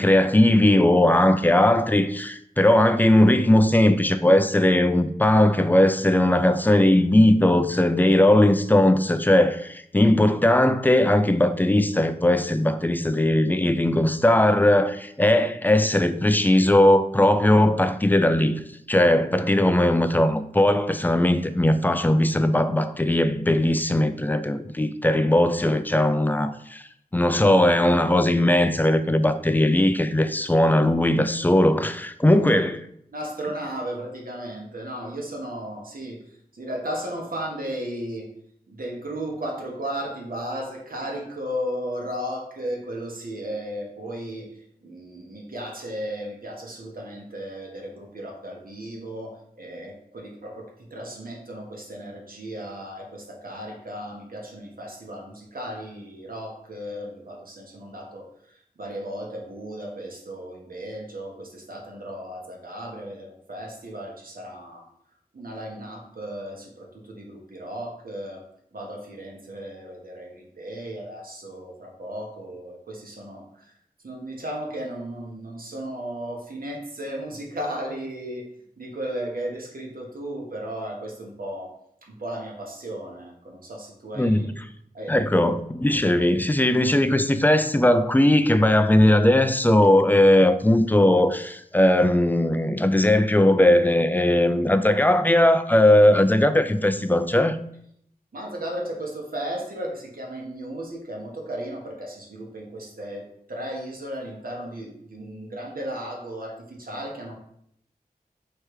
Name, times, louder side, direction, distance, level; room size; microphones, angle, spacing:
voice 1, 0.0-18.6 18.9-26.8 27.1-32.9 84.2-84.5 85.1-97.6, left 1 dB, 10° left, 0.3 m, -19 dB
voice 2, 33.1-38.3 38.7-64.9 65.3-68.5 68.7-73.7 74.0-78.5 78.8-81.7 82.0-84.6 84.9-85.3 98.3-107.4, right 1 dB, 70° right, 1.1 m, -35 dB
3.3 x 3.2 x 4.7 m
wide cardioid pair, 60°, 16 cm